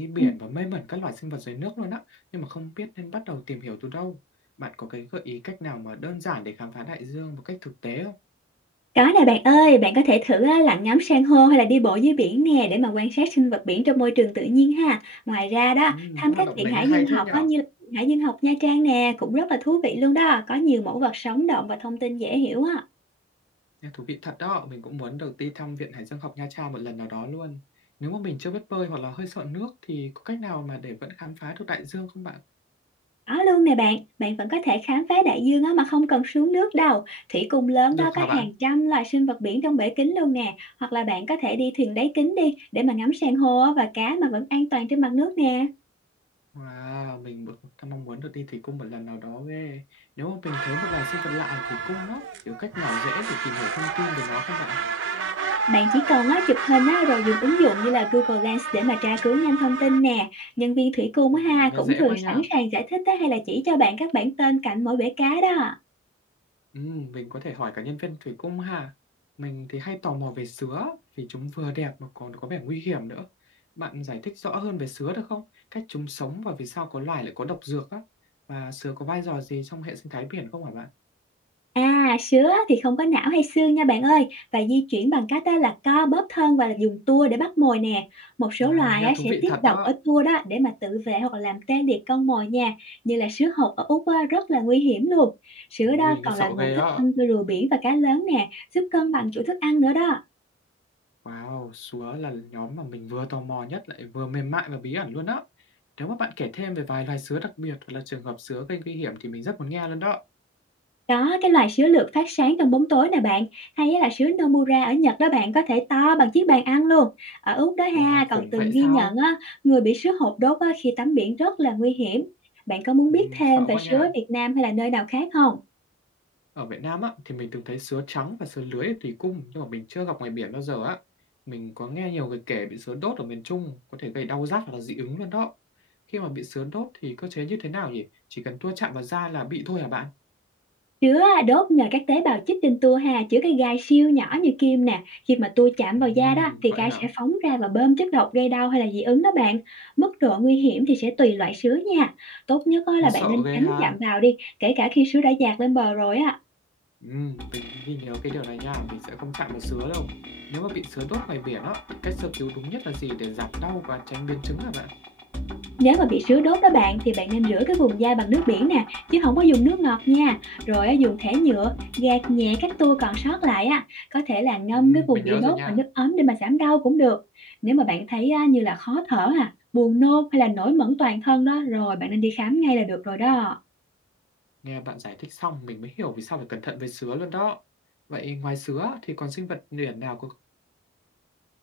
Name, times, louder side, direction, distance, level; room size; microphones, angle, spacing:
voice 1, 0.0-4.2 4.6-8.1 15.9-17.5 23.8-27.6 28.0-32.4 37.9-38.5 46.5-54.8 61.4-62.4 66.7-68.9 69.4-73.2 73.8-75.4 75.7-78.0 78.5-80.9 88.6-89.9 95.8-97.0 101.2-105.4 106.0-110.2 117.9-119.1 123.1-124.1 126.6-131.0 131.5-135.5 136.1-138.0 138.3-140.1 146.0-147.1 153.0-153.9 157.0-160.1 160.5-164.9 174.7-175.8 184.6-187.6 188.1-190.3, left 4 dB, 80° left, 0.7 m, -31 dB
voice 2, 8.9-17.6 17.9-22.8 33.3-45.7 55.7-65.7 81.7-89.3 89.6-96.7 97.0-100.2 111.1-119.4 119.6-122.3 122.7-125.6 141.0-156.4 165.8-177.2 177.6-183.6, right 1 dB, 30° left, 1.2 m, -20 dB
sound 1, 50.5-60.0, right 5 dB, 80° right, 0.4 m, -28 dB
sound 2, 157.4-173.6, equal, 10° left, 1.5 m, -37 dB
5.6 x 2.9 x 2.5 m
head